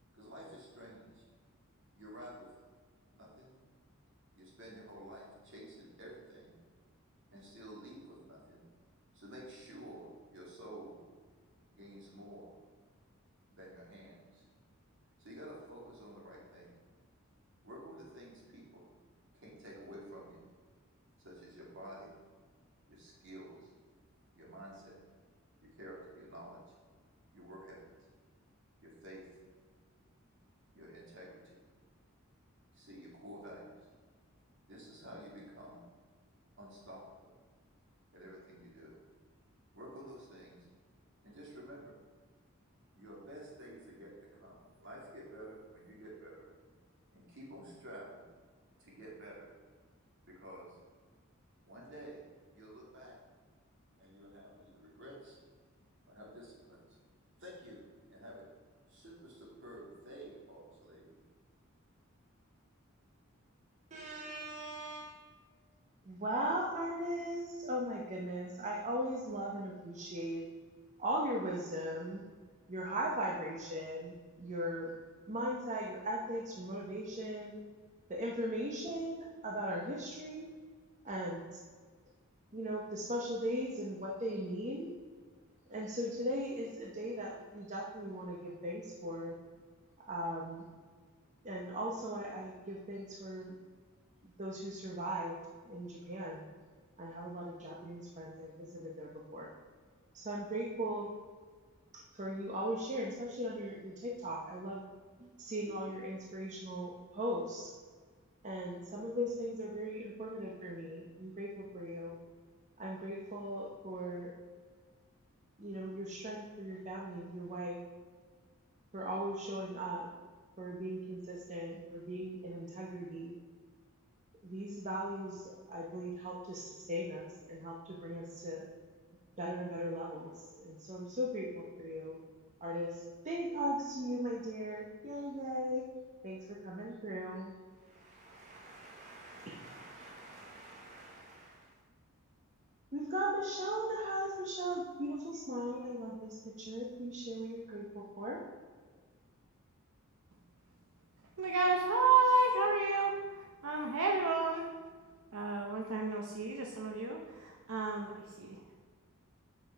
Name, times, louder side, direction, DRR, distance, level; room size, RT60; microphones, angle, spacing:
voice 1, 0.1-1.2 1.9-2.5 3.1-3.6 4.4-6.5 7.3-8.7 9.1-11.0 11.7-12.6 13.5-14.4 15.2-16.8 17.6-18.8 19.3-20.4 21.2-22.1 22.9-23.7 24.3-25.0 25.6-26.6 27.3-27.8 28.8-29.2 30.7-31.6 32.7-33.8 34.7-35.8 36.6-37.4 38.1-39.0 39.7-40.6 41.2-42.0 42.9-46.5 47.1-48.2 48.8-49.5 50.2-50.8 51.6-52.3 52.5-53.2 54.0-55.4 56.1-57.0 57.4-57.8 58.1-58.4 58.9-61.2, right 1 dB, 60° right, -3 dB, 2.6 m, -51 dB
voice 2, 63.9-65.2 66.0-70.4 71.0-72.2 72.7-74.9 75.3-77.6 78.1-80.5 81.0-81.6 82.5-84.9 85.7-89.3 90.1-90.7 91.4-93.6 94.2-95.4 95.6-96.5 97.0-99.5 100.1-101.1 102.1-104.8 105.2-107.7 108.4-112.2 112.8-114.3 115.6-117.8 118.9-120.1 120.6-123.4 124.4-128.7 129.3-132.2 132.6-135.8 136.2-137.5 137.8-141.7 142.9-148.4, equal, 35° right, -2 dB, 0.9 m, -39 dB
voice 3, 151.4-154.7 155.3-158.8, right 4 dB, 80° right, 2 dB, 0.8 m, -31 dB
7.8 x 6.0 x 4.6 m, 1.5 s
head